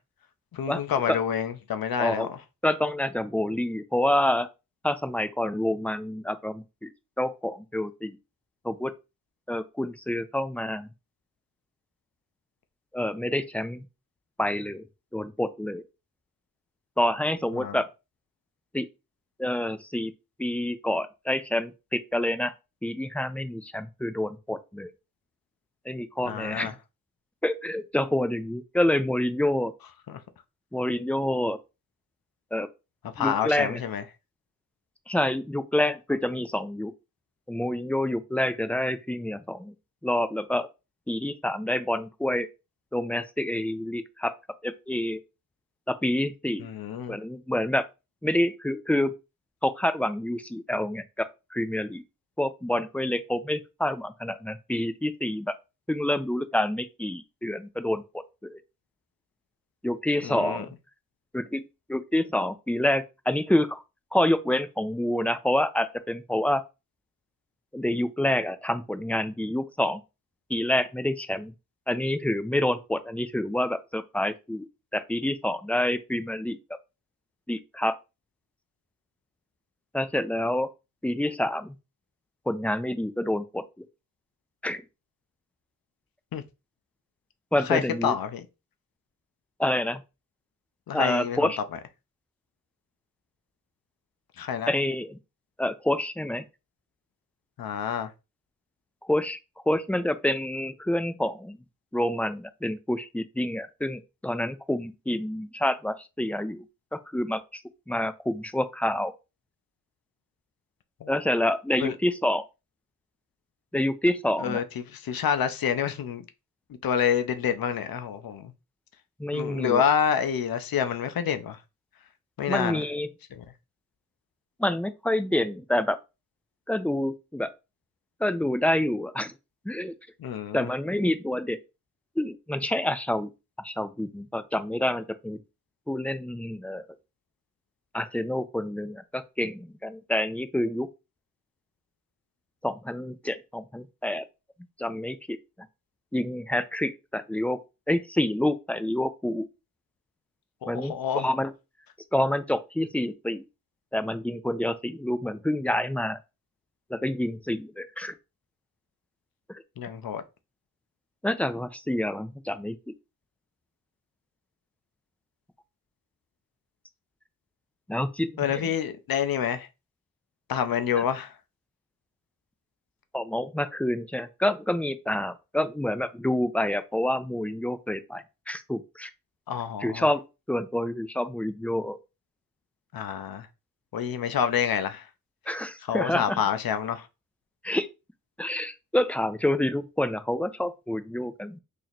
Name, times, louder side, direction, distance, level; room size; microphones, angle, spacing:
voice 1, 0.5-2.3 17.5-17.8 26.3-26.7 30.1-30.2 33.2-34.0 46.6-47.2 60.2-60.6 86.3-86.4 87.7-88.4 90.9-91.5 94.4-94.7 97.6-98.1 111.0-111.1 111.8-111.9 114.4-116.2 116.8-118.5 119.3-121.6 122.4-122.8 123.4-123.5 130.2-130.7 150.6-151.3 159.8-160.2 168.4-169.7 170.5-171.3 179.5-180.1 182.9-183.5 183.9-185.1 185.9-187.1, left 8 dB, 85° left, 0.6 m, -28 dB
voice 2, 2.6-4.5 4.8-6.9 7.2-8.2 8.6-8.9 9.5-10.9 12.9-13.9 14.4-14.8 15.1-15.8 17.0-17.9 18.7-18.9 19.4-20.1 20.4-22.5 22.8-24.9 25.9-26.8 27.4-29.7 30.7-31.6 32.5-32.7 33.2-33.8 35.1-36.9 37.5-39.7 40.0-40.7 41.1-42.5 42.9-44.3 44.6-45.2 45.9-46.7 47.1-47.9 48.2-49.1 49.6-52.0 52.4-55.5 55.9-58.2 58.5-58.6 59.8-60.7 61.3-61.6 61.9-63.8 64.1-66.6 67.7-70.0 70.5-71.5 71.9-74.7 74.9-76.6 77.5-78.0 79.9-80.7 81.0-81.8 82.5-83.9 84.6-84.8 87.5-88.2 89.6-90.0 90.9-91.6 94.7-95.2 95.6-96.4 99.0-99.4 99.7-101.6 101.9-106.7 106.9-109.1 111.1-112.4 113.7-114.6 119.2-119.8 122.5-123.1 124.6-126.0 126.7-127.5 128.2-129.3 129.6-129.9 130.5-131.6 132.2-133.3 133.6-135.4 135.9-136.8 137.9-140.9 142.6-144.3 144.8-145.4 146.1-147.6 147.9-149.5 150.7-151.5 152.1-153.4 153.9-156.2 156.9-158.1 159.5-159.6 161.2-162.9 167.9-168.6 171.0-171.1 173.1-179.1 179.8-182.0 185.5-186.4 187.6-187.9 188.4-191.6, left 1 dB, 5° left, 0.3 m, -27 dB
2.9 x 2.7 x 4.1 m
wide cardioid pair, 100°, 34 cm